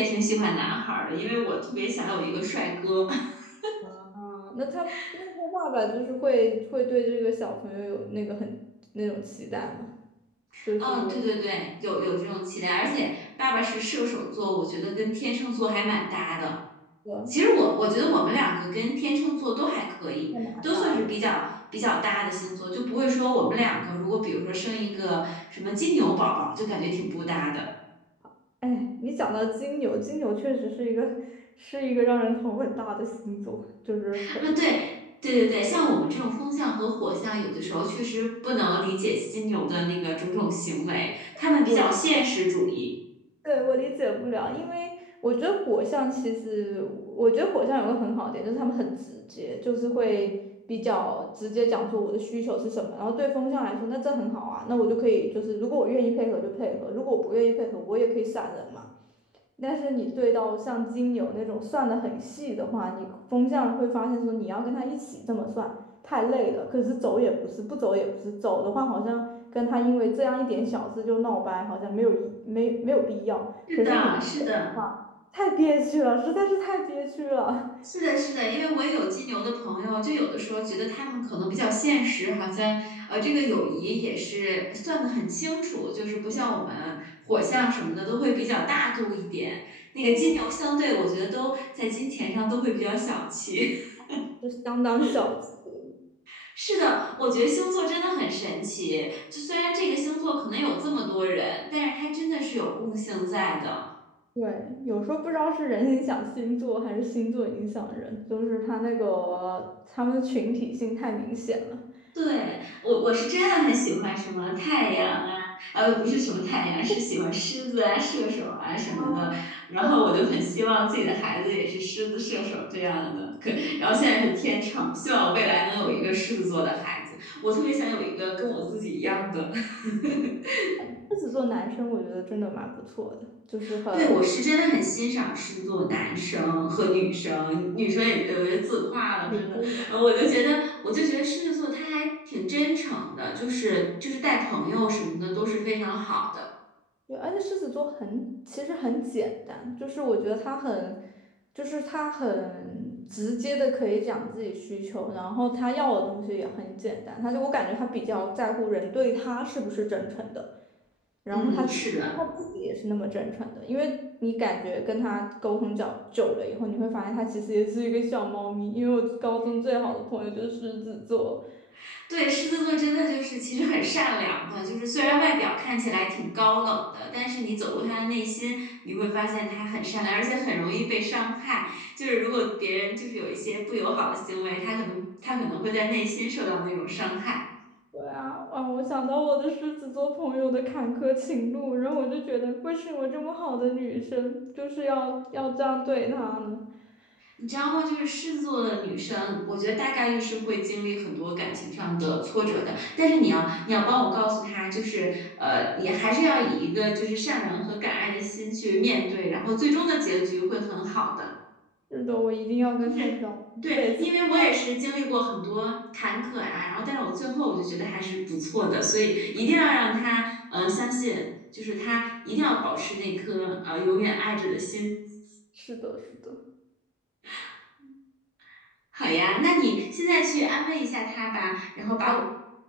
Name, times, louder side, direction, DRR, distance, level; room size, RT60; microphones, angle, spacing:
voice 1, 0.0-3.8 4.9-5.1 10.5-16.6 17.3-20.3 20.6-27.7 34.1-35.0 35.2-42.9 73.7-74.7 77.9-94.3 95.0-95.2 96.3-103.9 112.1-130.8 133.6-146.5 161.3-162.2 171.8-187.4 197.4-211.3 212.9-213.1 213.6-224.9 227.2-227.6 228.5-228.6 228.9-232.2, equal, 45° right, -5 dB, 1.2 m, -27 dB
voice 2, 3.8-8.6 8.9-9.9 10.7-11.2 17.1-17.3 20.3-21.1 28.6-31.1 31.6-33.6 33.9-34.4 41.7-41.9 43.4-44.9 45.2-50.4 50.7-58.9 59.6-65.7 66.0-69.2 69.5-73.4 73.8-74.1 74.4-74.5 74.8-74.9 75.3-77.6 86.3-86.4 90.0-90.4 94.4-95.4 95.7-95.9 104.4-111.8 118.9-119.3 119.8-120.1 125.8-126.1 130.8-133.2 133.5-134.2 139.3-139.8 140.2-140.3 147.1-150.9 151.6-160.4 161.3-161.7 162.1-163.9 164.2-171.4 175.0-175.3 187.9-196.6 211.9-214.0 214.4-214.5 225.6-226.4 227.8-227.9 232.0-232.2, right 1 dB, 5° right, -1 dB, 0.4 m, -28 dB
3.9 x 2.9 x 2.9 m, 0.85 s
head